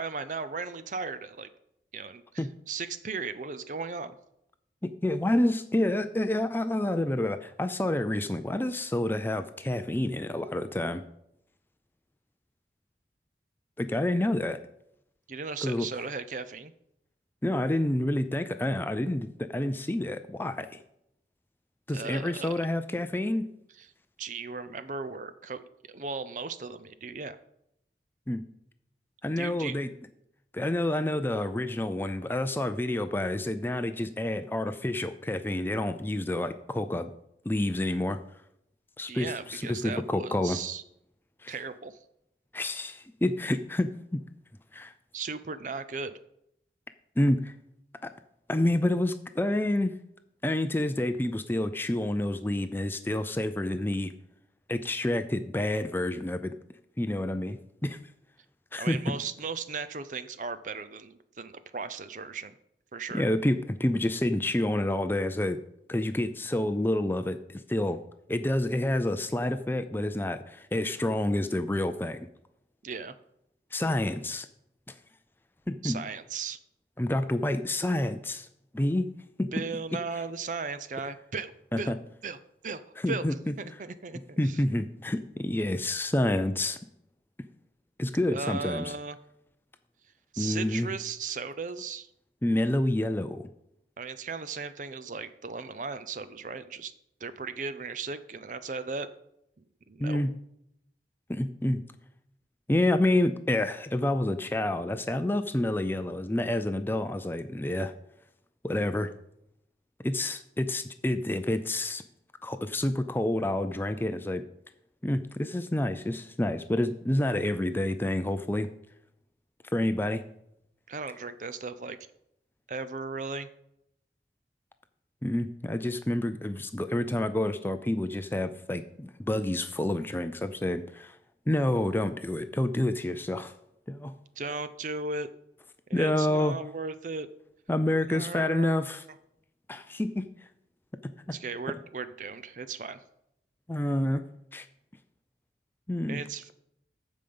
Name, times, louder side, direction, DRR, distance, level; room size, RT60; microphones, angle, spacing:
voice 1, 0.0-1.5 1.9-4.2 15.3-16.7 21.9-22.7 24.2-27.4 29.4-29.8 39.1-40.8 41.5-42.0 45.1-46.1 58.8-62.5 62.9-63.2 72.8-73.1 75.8-76.6 79.5-81.5 81.8-81.9 82.2-82.4 82.6-82.8 83.1-83.2 83.6-84.6 88.3-89.2 90.3-92.1 94.0-96.9 97.2-99.1 99.9-100.2 120.9-122.0 122.7-123.5 134.4-135.3 135.9-137.3 138.0-138.9 141.3-143.0 146.1-146.5, right 4 dB, 45° right, 13 dB, 0.6 m, -36 dB
voice 2, 4.8-11.0 13.8-14.6 15.6-15.9 17.4-20.8 21.9-23.5 28.3-28.5 29.2-29.9 30.5-37.1 37.4-38.2 39.0-40.6 41.4-41.6 42.5-44.2 44.7-44.9 47.2-47.5 48.0-48.1 48.5-50.0 50.4-54.1 54.7-56.5 57.0-58.0 58.7-59.0 63.1-65.6 65.9-68.0 68.3-72.2 73.7-74.5 75.7-76.0 77.0-78.5 78.7-79.1 79.4-79.5 81.7-82.0 83.0-83.5 84.4-86.8 88.0-88.9 90.4-90.9 92.4-93.5 100.0-100.3 101.3-101.8 102.7-107.9 108.6-109.1 110.0-112.0 112.4-114.4 115.0-118.7 119.7-120.2 125.2-131.2 131.5-133.5 133.9-134.1 135.9-136.6 137.7-139.0 139.7-140.3 143.7-144.2 144.5-144.7 145.9-146.2, left 1 dB, 10° left, 9 dB, 0.4 m, -28 dB
14.5 x 5.2 x 5.4 m, 0.77 s
head